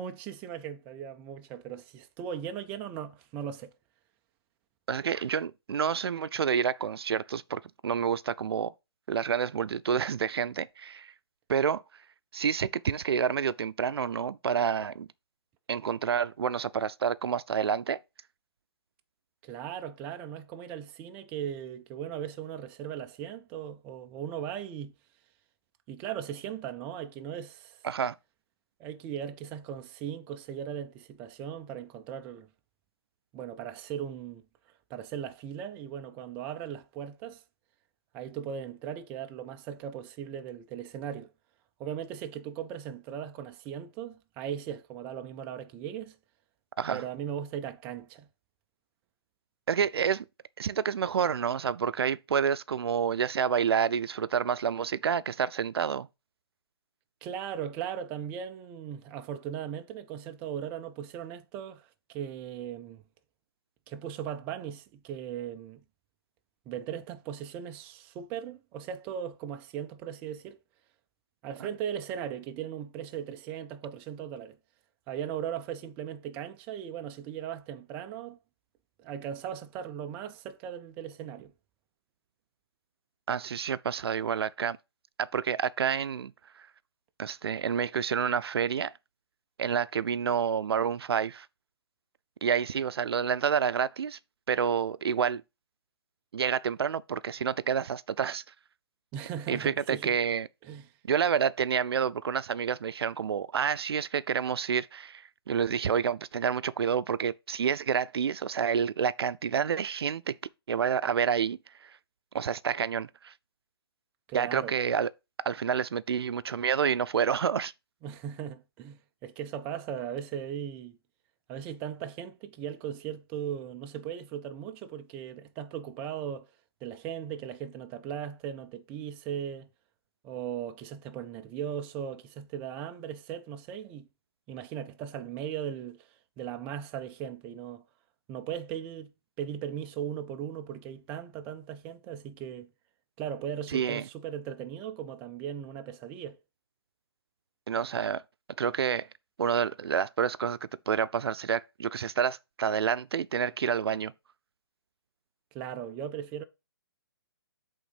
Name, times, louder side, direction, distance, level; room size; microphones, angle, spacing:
voice 1, 0.0-3.7 19.4-24.9 25.9-27.8 28.8-32.5 33.3-34.4 34.9-37.4 38.1-41.3 41.8-46.2 46.9-48.3 57.2-63.0 63.9-65.8 66.7-70.6 71.4-74.6 75.1-78.4 79.0-81.5 99.1-100.2 100.6-100.9 114.3-114.7 118.0-121.0 121.5-126.5 126.8-129.7 130.2-134.1 134.5-136.1 136.4-137.8 138.3-139.1 139.4-142.7 143.2-146.4 155.5-156.4, right 9 dB, 10° right, 0.3 m, -38 dB
voice 2, 4.9-8.7 9.1-11.1 11.5-11.8 12.3-15.1 15.7-18.0 27.8-28.2 46.8-47.0 49.7-50.3 50.6-56.1 71.6-71.7 83.3-84.8 85.2-86.3 86.6-86.7 87.2-88.9 89.6-91.5 92.4-94.2 94.5-95.4 96.3-98.4 99.5-100.5 101.1-110.3 110.7-111.6 111.8-111.9 112.3-113.3 114.3-115.1 115.4-117.7 143.7-144.0 147.7-148.2 148.6-149.1 149.4-154.1, right 7 dB, 70° right, 0.5 m, -28 dB
8.0 x 3.7 x 5.0 m
hypercardioid pair, 155°, 13 cm